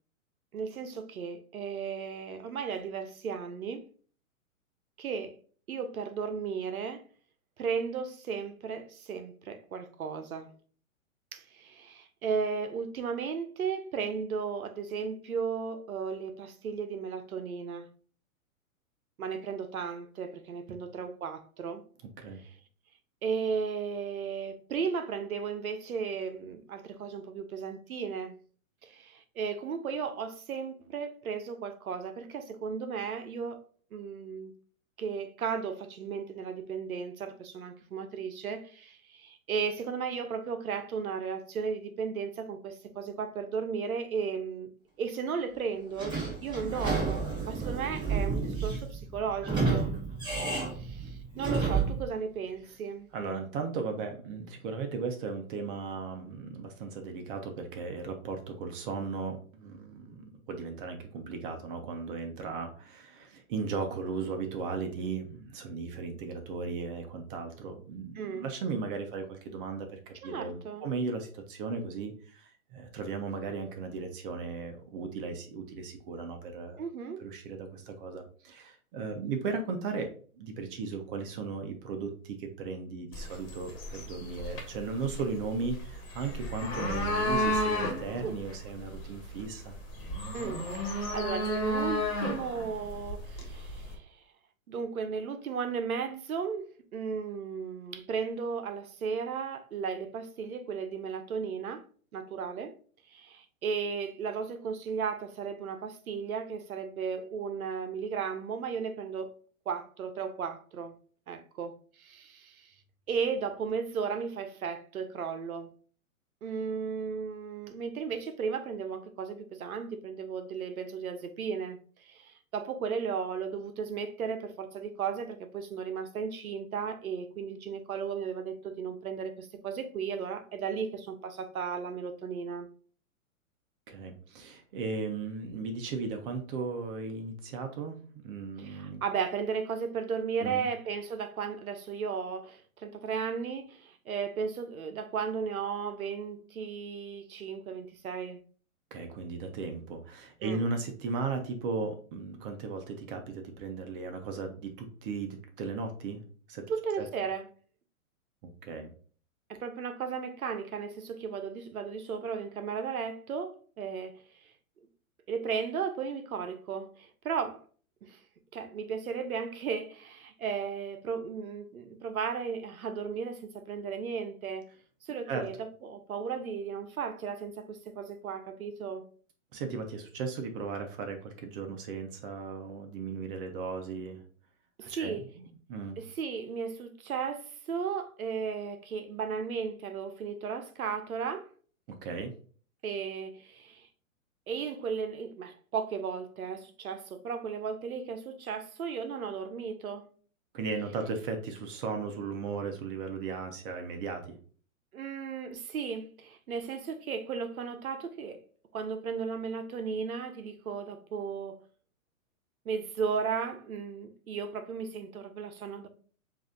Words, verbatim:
Nel senso che, ehm, ormai da diversi anni che io per dormire prendo sempre, sempre qualcosa. Ehm, ultimamente prendo ad esempio, uhm, le pastiglie di melatonina, ma ne prendo tante perché ne prendo tre o quattro. Okay. Ehm, prima prendevo invece, mhmm, altre cose un po' più pesantine. Ehm, comunque io ho sempre preso qualcosa, perché secondo me io, mhmm, che cado facilmente nella dipendenza, perché sono anche fumatrice, e secondo me io proprio ho creato una relazione di dipendenza con queste cose qua per dormire, ehm, e se non le prendo io non dormo, ma secondo me è un discorso psicologico. Non lo so, tu cosa ne pensi? Allora, intanto vabbè, mhmm, sicuramente questo è un tema, mhmm, abbastanza delicato perché il rapporto col sonno, mhmm, può diventare anche complicato, no, quando entra in gioco l'uso abituale di, mhmm, sonniferi, integratori e quant'altro. Mhmm, Mh. Lasciami magari fare qualche domanda per capire un Certo. po' meglio la situazione così, ehm, troviamo magari anche una direzione utile e si utile e sicura, no, per Mh-mh. per uscire da questa cosa. Uhm, mi puoi raccontare di preciso quali sono i prodotti che prendi di solito per dormire? Cioè non non solo i nomi, ma anche quanto ne ne usi, se li alterni o se hai una routine fissa. Mh. Allora nell'ultimo dunque nell'ultimo anno e mezzo, mhmm, prendo alla sera la le pastiglie, quelle di melatonina naturale, e la dose consigliata sarebbe una pastiglia che sarebbe un milligrammo, ma io ne prendo quattro, tre o quattro, ecco. E dopo mezz'ora mi fa effetto e crollo. Mhmm, mentre invece prima prendevo anche cose più pesanti, prendevo delle benzodiazepine. Dopo quelle le ho le ho dovute smettere per forza di cose, perché poi sono rimasta incinta e quindi il ginecologo mi aveva detto di non prendere queste cose qui, allora è da lì che son passata alla melatonina. Okay. Ehm, mi dicevi da quanto hai iniziato? Mhmm, Ah beh, a prendere cose per mh, dormire penso da quan adesso io ho trentatré anni, ehm, penso, uhm, da quando ne ho venticinque, ventisei. okay, quindi da tempo. E in Mh. una settimana tipo, mhmm, quante volte ti capita di prenderli? È una cosa di tutti di tutte le notti? sette su Tutte le sette? sere. Okay. È proprio una cosa meccanica, nel senso che io vado di s vado di sopra, vado in camera da letto, ehm, le prendo e poi mi corico. Però, cioè, mi piacerebbe anche, ehm, pro mhmm, provare a dormire senza prendere niente, solo che Certo. dopo ho paura di di non farcela senza queste cose qua, capito? Senti, ma ti è successo di provare a fare qualche giorno senza o diminuire le dosi? Cioè Sì, mh, sì, mi è successo, ehm, che banalmente avevo finito la scatola. okay. Ehm, e io in quelle i beh, poche volte eh, è successo, però quelle volte lì che è successo io non ho dormito. Quindi hai notato effetti sul sonno, sull'umore, sul livello di ansia immediati? Mhmm, sì, nel senso che quello che ho notato è che quando prendo la melatonina, ti dico dopo mezz'ora, mhmm, io proprio mi sento proprio la sonno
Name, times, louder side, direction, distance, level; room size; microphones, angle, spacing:
voice 1, 0.5-3.9 5.0-5.3 5.7-7.0 7.6-10.5 11.3-17.9 19.2-21.8 22.4-22.5 23.2-28.4 28.8-33.6 33.9-34.5 35.0-44.7 45.0-49.9 50.6-53.1 68.2-68.4 70.2-70.9 76.8-77.2 88.2-88.4 90.3-94.2 94.7-101.8 102.1-102.7 103.1-109.3 109.7-110.9 111.3-112.7 113.1-115.7 116.4-132.7 138.6-148.4 150.4-150.6 156.7-157.5 159.5-164.2 165.3-167.6 168.0-168.2 168.5-174.7 175.0-179.0 184.8-185.2 186.0-191.5 192.8-193.9 194.5-200.1 204.9-208.4 208.7-211.6 212.6-215.9, right 6 dB, 80° right, 0.8 m, -35 dB
Sliding door / Squeak, 46.0-52.1, right 4 dB, 10° right, 1.5 m, -31 dB
voice 2, 53.1-76.8 77.2-80.1 80.4-89.8 133.9-138.0 138.2-139.0 140.4-140.7 148.9-156.2 156.5-156.6 157.0-157.1 158.6-158.9 175.3-175.5 179.5-184.2 184.8-186.0 191.9-192.3 200.5-204.4, right 4 dB, 40° right, 0.8 m, -36 dB
sound 1, 83.1-93.9, left 1 dB, 30° left, 1.6 m, -33 dB
7.1 x 2.7 x 2.5 m
hypercardioid pair, 125°, 42 cm